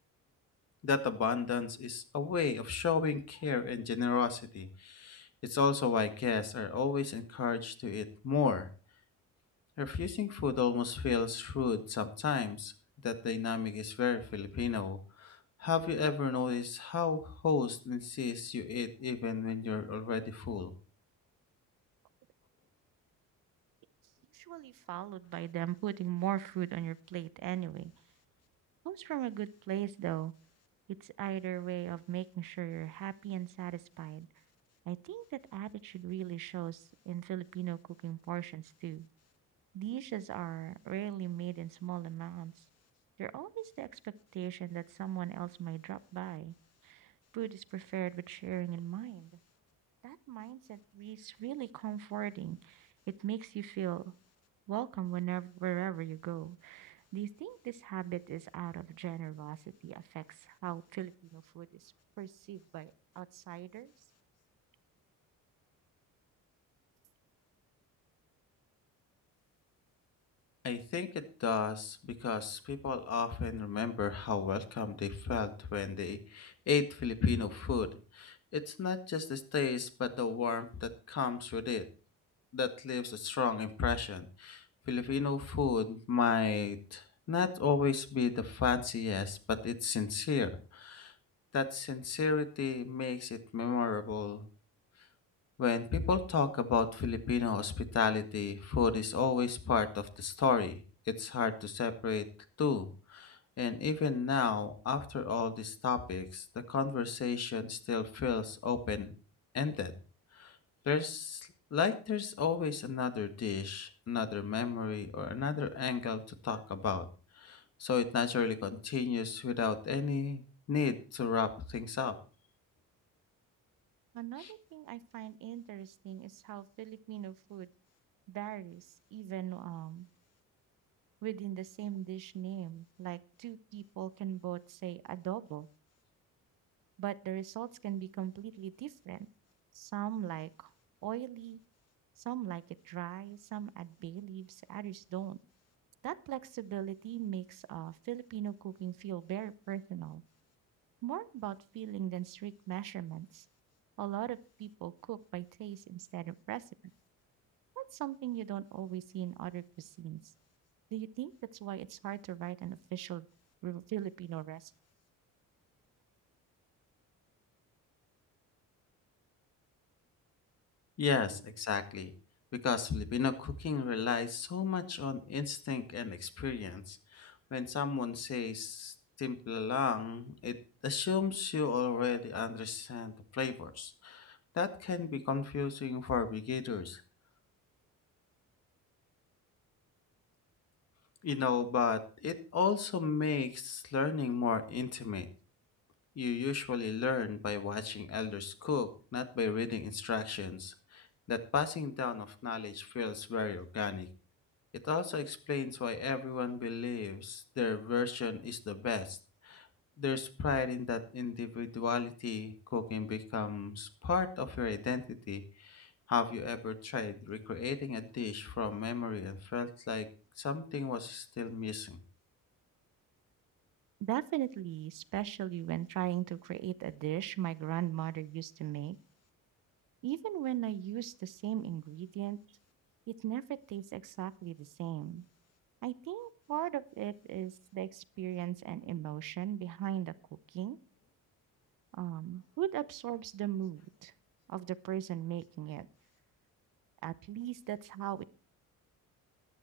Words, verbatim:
That abundance is a way of showing care and generosity. It's also why guests are always encouraged to eat more. Refusing food almost feels rude sometimes. That dynamic is very Filipino. Have you ever noticed how hosts insist you eat even when you're already full? It's usually followed by them putting more food on your plate anyway. Comes from a good place though. It's either way of making sure you're happy and satisfied. I think that attitude really shows in Filipino cooking portions too. Dishes are rarely made in small amounts. There's always the expectation that someone else might drop by. Food is prepared with sharing in mind. That mindset is really comforting. It makes you feel welcome whenever wherever you go. Do you think this habit is out of generosity affects how Filipino food is perceived by outsiders? I think it does because people often remember how welcome they felt when they ate Filipino food. It's not just the taste but the warmth that comes with it that leaves a strong impression. Filipino food might not always be the fanciest, but it's sincere. That sincerity makes it memorable. When people talk about Filipino hospitality, food is always part of the story. It's hard to separate the two. And even now, after all these topics, the conversation still feels open ended. There's like there's always another dish, another memory, or another angle to talk about. So it naturally continues without any need to wrap things up. Another thing I find interesting is how Filipino food varies even um, within the same dish name. Like two people can both say adobo, but the results can be completely different. Some like oily, some like it dry, some add bay leaves, others don't. That flexibility makes uh, Filipino cooking feel very personal, more about feeling than strict measurements. A lot of people cook by taste instead of recipe. That's something you don't always see in other cuisines. Do you think that's why it's hard to write an official re- Filipino recipe? Yes, exactly. Because Filipino cooking relies so much on instinct and experience. When someone says timple lang, it assumes you already understand the flavors. That can be confusing for beginners, you know, but it also makes learning more intimate. You usually learn by watching elders cook, not by reading instructions. That passing down of knowledge feels very organic. It also explains why everyone believes their version is the best. There's pride in that individuality. Cooking becomes part of your identity. Have you ever tried recreating a dish from memory and felt like something was still missing? Definitely, especially when trying to create a dish my grandmother used to make. Even when I use the same ingredient, it never tastes exactly the same. I think part of it is the experience and emotion behind the cooking. Um, food absorbs the mood of the person making it. At least that's how it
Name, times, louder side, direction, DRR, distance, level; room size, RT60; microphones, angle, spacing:
voice 1, 0.8-8.7 9.8-12.7 13.0-20.7 70.6-81.8 82.5-91.1 91.5-94.5 95.6-102.2 102.6-109.1 109.5-109.9 110.3-110.6 110.9-117.1 117.3-120.4 120.7-122.1 124.4-124.5 171.0-172.1 172.6-180.6 180.8-187.0 191.2-195.3 196.2-204.1 204.8-209.2 209.4-209.7 210.0-220.1 220.4-222.0, left 6 dB, 50° left, 11 dB, 1.9 m, -33 dB
voice 2, 24.3-27.9 28.8-30.3 31.0-34.3 34.9-39.1 39.7-42.5 43.2-46.5 46.8-49.3 50.0-52.9 53.2-54.0 54.7-61.9 62.2-63.9 124.1-127.7 128.3-130.1 131.2-135.7 137.0-139.3 139.7-140.7 141.0-141.6 142.2-145.4 146.0-150.2 151.0-153.4 154.0-156.6 157.8-160.2 160.9-161.3 161.6-163.3 163.6-164.7 171.3-171.4 224.0-229.0 230.0-232.4 233.2-235.2 235.8-240.1 240.5-240.8 241.9-244.1 244.5-245.9 247.0-248.2, right 13 dB, 70° right, 17 dB, 0.8 m, -39 dB
14.0 x 11.0 x 4.4 m, 0.35 s
cardioid pair, 120°, 34 cm